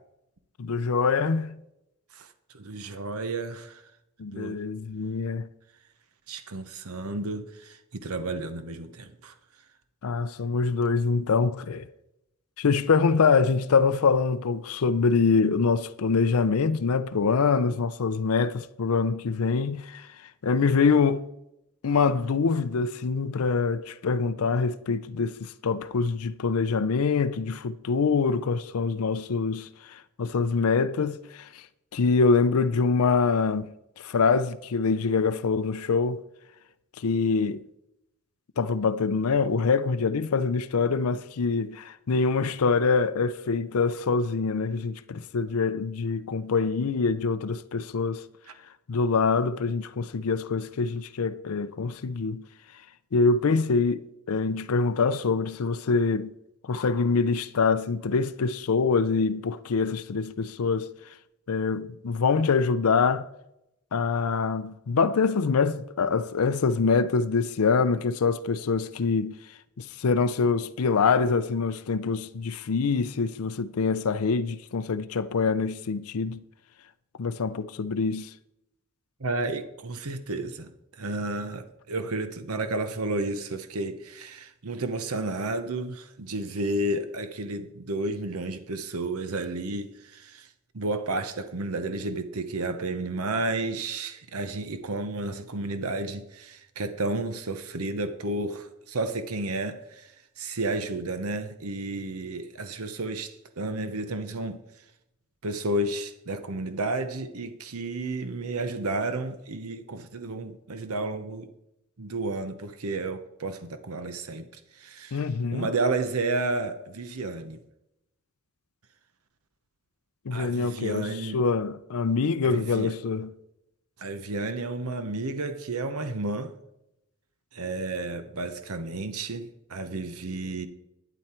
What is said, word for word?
Tudo jóia? Tudo jóia, tudo Belezinha. descansando e trabalhando ao mesmo tempo. Ah, somos dois então. Deixa eu te perguntar, a gente estava falando um pouco sobre o nosso planejamento, né, para o ano, as nossas metas para o ano que vem. Eh, me veio uma dúvida, assim, para te perguntar a respeito desses tópicos de planejamento, de futuro, quais são os nossos, nossas metas, que eu lembro de uma frase que Lady Gaga falou no show, que tava batendo, né, o recorde ali, fazendo história, mas que nenhuma história é feita sozinha, né? Que a gente precisa de, de companhia, de outras pessoas do lado para a gente conseguir as coisas que a gente quer é, conseguir. E aí eu pensei é, em te perguntar sobre se você consegue me listar assim, três pessoas e por que essas três pessoas é, vão te ajudar a bater essas metas, as- essas metas desse ano, quem são as pessoas que serão seus pilares assim nos tempos difíceis, se você tem essa rede que consegue te apoiar nesse sentido, conversar um pouco sobre isso. Ai, com certeza. Ah, eu acredito, na hora que ela falou isso, eu fiquei muito emocionado de ver aquele dois milhões de pessoas ali, boa parte da comunidade L G B T Q I A P N mais, a gen- e como a nossa comunidade, que é tão sofrida por só ser quem é, se ajuda, né? E essas pessoas na minha vida também são pessoas da comunidade e que me ajudaram e com certeza vão ajudar ao longo do ano, porque eu posso contar com elas sempre. Uma Uhum. delas é a Viviane. A Vianney é o quê? A Viviane, sua amiga, aquela Vivi- sua. a Viviane é uma amiga que é uma irmã, é, basicamente. A Vivi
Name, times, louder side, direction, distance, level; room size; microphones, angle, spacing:
voice 1, 0.6-1.6 4.2-5.5 10.0-11.9 12.6-21.3 21.8-31.7 31.9-33.7 34.0-36.2 37.0-37.6 38.6-48.3 48.9-52.4 53.1-56.3 56.6-60.9 61.5-63.3 63.9-69.4 69.8-76.4 77.2-78.3 115.1-115.7 120.3-123.3, left 4 dB, 85° left, 0.5 m, -25 dB
voice 2, 2.5-3.8 4.3-4.6 6.3-9.3 79.2-90.5 90.7-104.6 105.4-111.5 112.0-114.5 114.7-115.2 115.5-117.6 120.3-121.4 122.4-122.9 124.0-126.5 127.5-130.7, right 2 dB, 85° right, 0.9 m, -32 dB
12.0 x 9.4 x 4.4 m
head